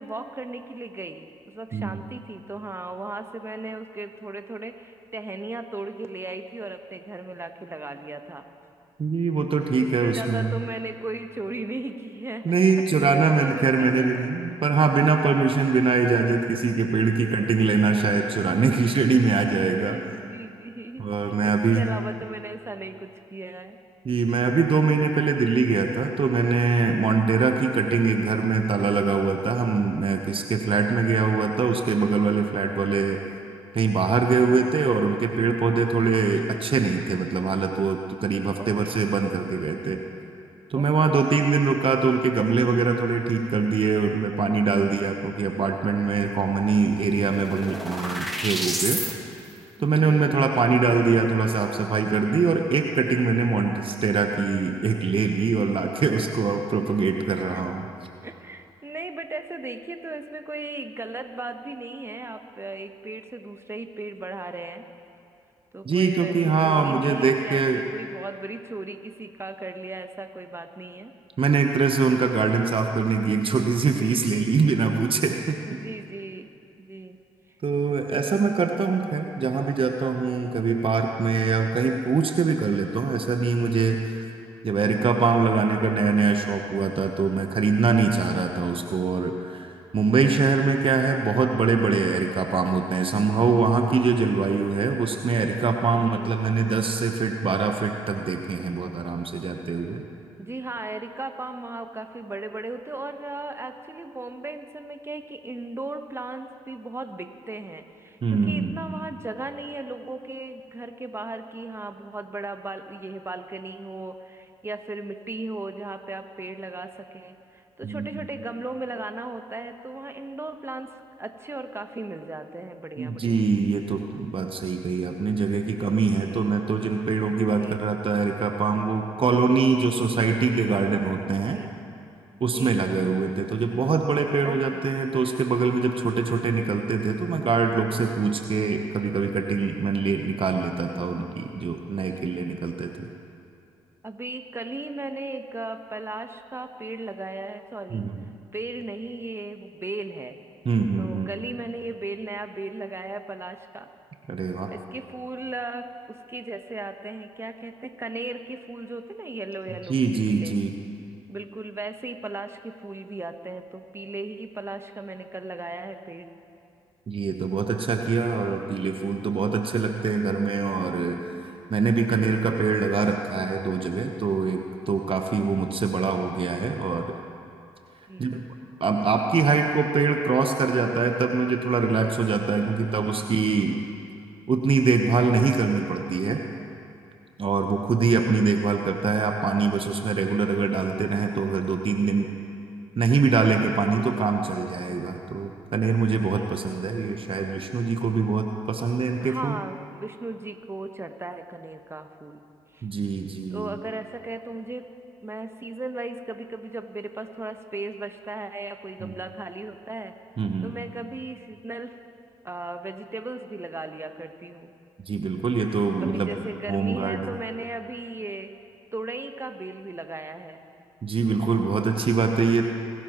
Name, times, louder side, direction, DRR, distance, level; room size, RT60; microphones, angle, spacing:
voice 1, 0.0-8.4 9.8-12.5 13.1-14.3 15.3-15.4 17.2-17.5 19.7-23.8 34.5-34.8 38.6-39.1 40.8-41.2 44.8-45.3 49.8-50.7 55.4-56.3 57.3-57.6 58.2-64.8 65.7-66.4 66.6-71.1 74.0-74.8 75.7-76.5 76.8-77.2 95.9-96.3 100.4-123.5 126.2-126.5 127.5-127.9 131.5-131.7 132.4-132.8 134.4-134.9 141.9-142.4 144.0-148.0 148.5-150.4 151.0-153.9 154.7-160.5 161.3-166.3 171.4-171.5 178.1-178.3 193.8-194.2 196.2-196.7 199.2-202.4 202.7-202.9 203.5-204.9 205.2-210.1 210.6-212.0 212.4-214.7 216.0-218.5 218.9-220.6, right 2 dB, 20° right, 7 dB, 1.1 m, -36 dB
voice 2, 9.0-10.5 12.4-20.0 21.0-21.8 24.0-33.2 33.7-40.0 40.7-49.1 49.8-57.9 65.8-67.8 71.4-75.6 77.6-84.2 84.6-100.1 108.2-108.8 117.8-118.2 123.0-131.6 132.4-143.1 147.9-148.1 150.6-151.3 154.3-154.7 159.9-160.7 167.1-171.2 171.7-177.1 178.2-178.4 178.8-183.8 184.5-186.4 187.4-192.3 193.0-199.6 202.8-203.7 209.0-209.1 210.4-210.7 215.1-216.3 216.7-217.3 221.0-222.7, right 5 dB, 50° right, 5 dB, 1.0 m, -23 dB
sound 1, 46.6-49.1, equal, ahead, 2.0 m, -30 dB
23.0 x 12.0 x 3.1 m, 2.6 s
hypercardioid pair, 40°, 12 cm